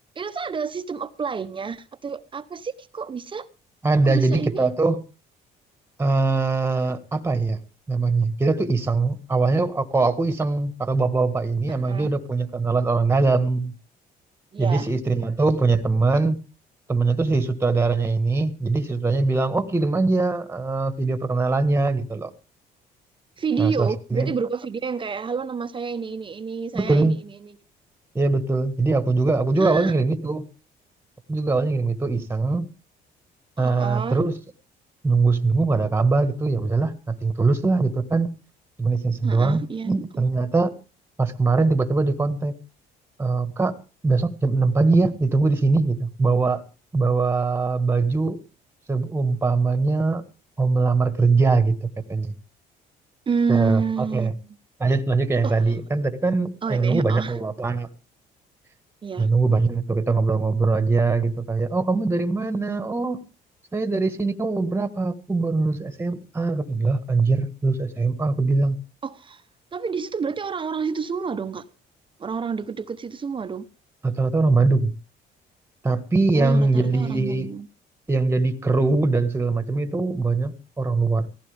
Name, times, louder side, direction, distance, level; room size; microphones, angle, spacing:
voice 1, 0.1-3.5 4.0-4.6 11.7-12.1 14.5-14.9 23.4-27.2 27.4-27.5 29.6-29.9 33.6-34.2 39.2-40.2 53.3-54.4 55.4-55.6 56.6-57.4 59.0-59.3 69.0-69.4 69.7-71.6 72.2-73.7 76.3-77.7, right 5 dB, 30° right, 1.1 m, -29 dB
voice 2, 3.8-5.0 6.0-7.6 7.9-13.7 14.6-16.4 16.9-22.3 23.6-24.3 26.7-27.2 28.1-30.4 31.3-32.7 33.6-34.3 35.0-38.3 38.8-40.7 41.2-42.6 43.2-43.7 44.0-46.6 46.9-48.4 48.9-50.2 50.6-51.7 52.1-52.3 53.5-53.8 54.1-54.3 54.8-57.9 59.2-63.2 63.7-68.8 74.0-74.9 75.8-77.5 78.1-81.3, right 3 dB, 15° right, 1.7 m, -22 dB
18.0 x 15.5 x 3.5 m
cardioid pair, 110°, 17 cm